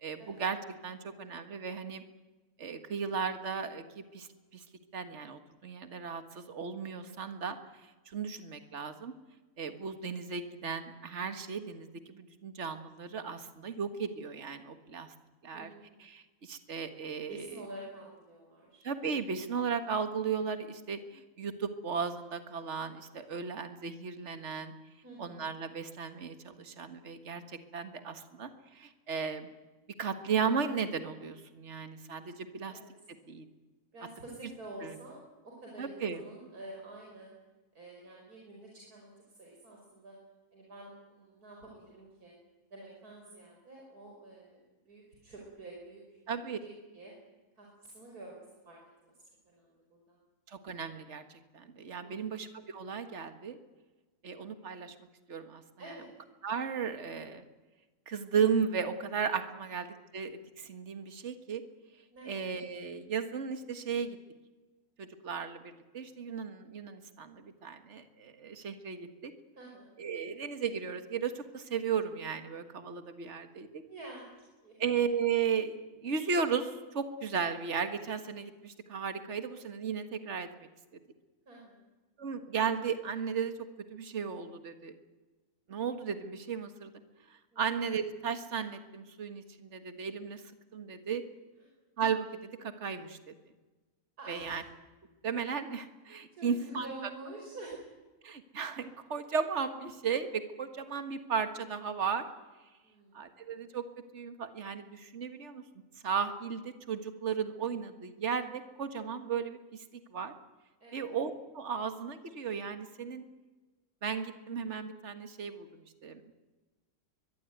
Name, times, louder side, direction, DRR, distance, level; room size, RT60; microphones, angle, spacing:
voice 1, 0.0-0.6 0.8-2.0 2.6-4.6 4.9-9.1 9.6-15.1 15.4-15.7 16.0-17.5 18.8-24.7 25.2-27.4 27.7-29.5 30.0-32.8 33.3-33.5 34.8-35.0 35.8-36.2 46.3-46.6 50.5-53.6 54.2-55.0 55.3-55.6 56.4-57.4 58.1-61.6 62.3-64.2 65.0-69.3 70.0-73.8 74.8-80.5 82.2-85.0 85.7-86.9 87.3-90.4 90.7-91.2 92.0-93.3 94.3-94.6 95.2-96.9 98.2-102.3 103.1-103.9 104.1-105.6 106.0-109.8 110.1-110.3 110.9-113.2 114.0-116.2, right 6 dB, 50° right, 8 dB, 1.9 m, -35 dB
voice 2, 15.5-16.0 17.3-18.8 25.0-25.5 32.7-32.9 33.9-37.3 37.7-40.1 40.5-42.3 42.7-47.1 47.6-48.8 49.0-50.2 52.0-52.2 55.8-56.1 62.1-62.6 69.6-69.9 73.9-74.3 74.6-74.8 81.5-81.8 87.5-87.6 94.2-94.6 96.3-97.8 102.8-103.5 110.8-111.1, right 2 dB, 90° right, -2 dB, 5.9 m, -49 dB
23.0 x 22.0 x 9.3 m, 1.2 s
omnidirectional pair, 1.6 m